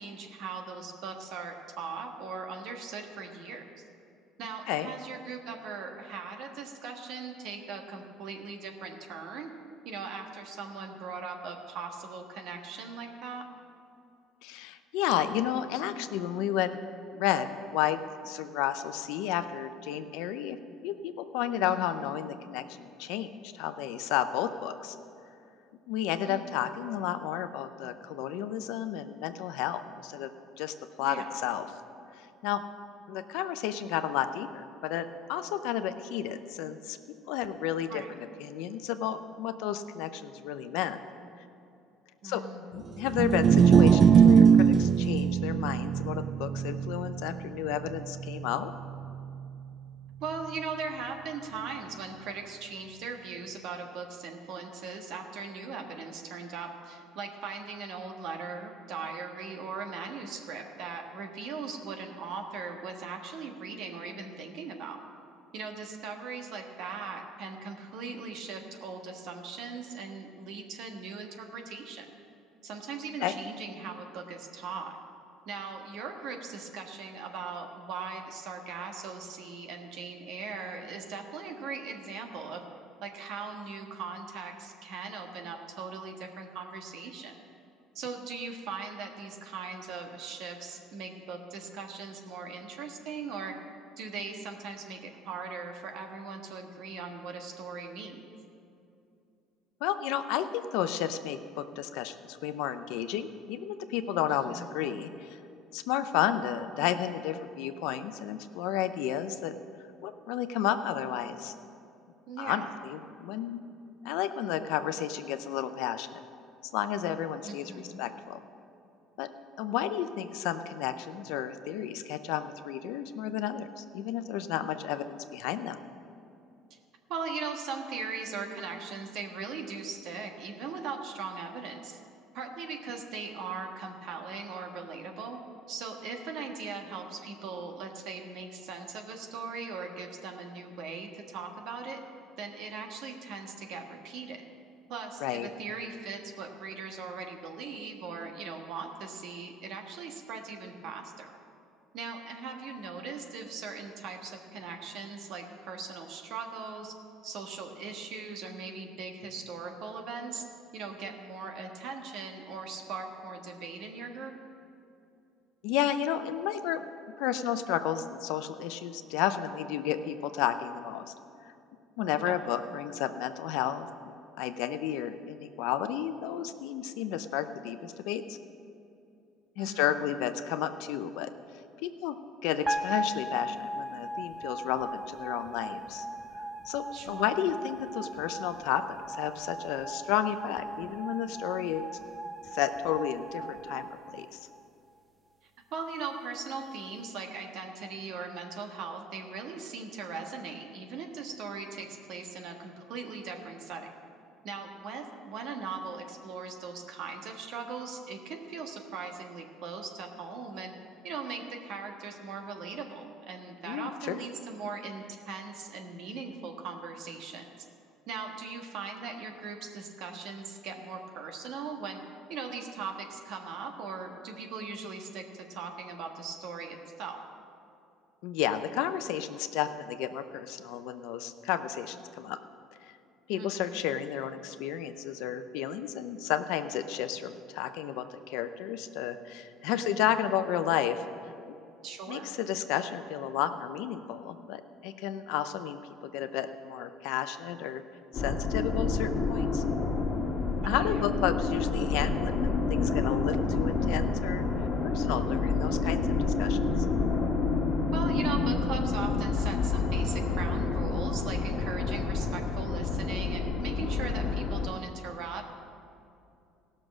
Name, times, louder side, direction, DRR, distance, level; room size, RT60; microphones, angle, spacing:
voice 1, 0.0-3.6 4.4-9.5 9.8-13.4 21.6-22.1 26.2-26.5 31.0-31.4 37.9-38.1 42.2-42.7 50.2-65.0 65.5-72.0 72.6-75.0 75.5-82.6 83.0-87.4 87.9-93.5 94.0-98.2 104.3-104.7 112.3-112.7 117.5-118.0 126.7-126.8 127.1-132.0 132.3-135.4 135.7-142.0 142.4-144.4 144.9-151.4 151.9-156.9 157.2-160.4 160.7-164.3 172.2-172.5 179.6-179.9 186.9-187.3 195.7-203.9 204.4-210.7 211.0-217.7 218.1-222.0 222.3-227.2 233.4-233.9 239.8-240.0 241.8-242.4 250.6-251.1 257.9-265.5, right 5 dB, 70° right, 4 dB, 1.4 m, -39 dB
voice 2, 14.4-16.8 17.1-20.6 20.8-25.0 25.9-31.7 32.1-32.6 33.1-37.0 37.3-41.0 41.4-41.5 42.2-42.4 42.7-48.7 73.2-73.3 99.8-105.4 105.7-109.5 110.0-111.5 112.4-113.6 114.0-116.2 116.7-117.7 118.0-118.4 119.2-119.3 119.6-125.8 145.2-145.5 165.6-166.9 167.2-171.0 172.0-178.4 179.6-181.3 181.8-182.2 182.4-186.1 186.6-192.0 192.5-194.4 213.7-214.2 228.2-232.4 232.8-232.9 233.3-241.0 242.1-247.8 248.1-249.6 250.6-254.5 254.8-256.9, left 11 dB, 80° left, 11 dB, 0.5 m, -32 dB
sound 1, 43.1-49.4, right 7 dB, 45° right, 0.4 m, -22 dB
sound 2, 182.7-194.9, right 1 dB, 25° right, 1.0 m, -38 dB
sound 3, 248.1-264.7, left 4 dB, 45° left, 1.9 m, -28 dB
16.0 x 6.5 x 6.1 m, 2.6 s
supercardioid pair, 90°, 0 cm